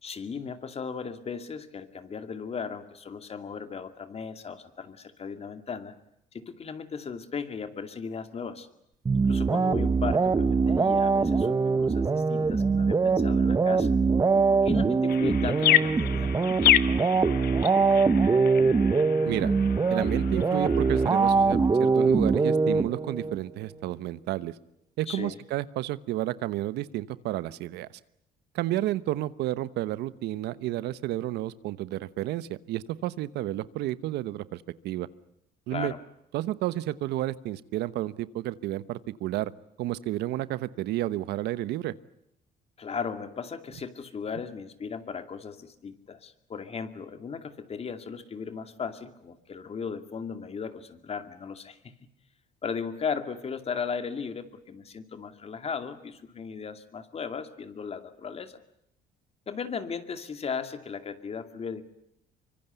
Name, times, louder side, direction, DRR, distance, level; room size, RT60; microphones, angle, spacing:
voice 1, 0.0-5.9 6.3-8.7 9.1-13.9 14.5-16.3 25.1-25.4 35.7-36.0 42.8-51.9 52.6-58.6 59.5-61.8, left 6 dB, 35° left, 9 dB, 2.4 m, -36 dB
sound 1, 9.1-23.4, right 4 dB, 20° right, 1.1 m, -23 dB
Cross Walk, 15.1-21.3, left 12 dB, 65° left, 1.1 m, -28 dB
voice 2, 19.9-24.5 25.0-27.9 28.5-35.1 35.7-35.9 36.3-39.5 39.8-41.9, right 14 dB, 80° right, 16 dB, 1.0 m, -31 dB
25.0 x 24.5 x 8.2 m, 0.79 s
cardioid pair, 110°, 17 cm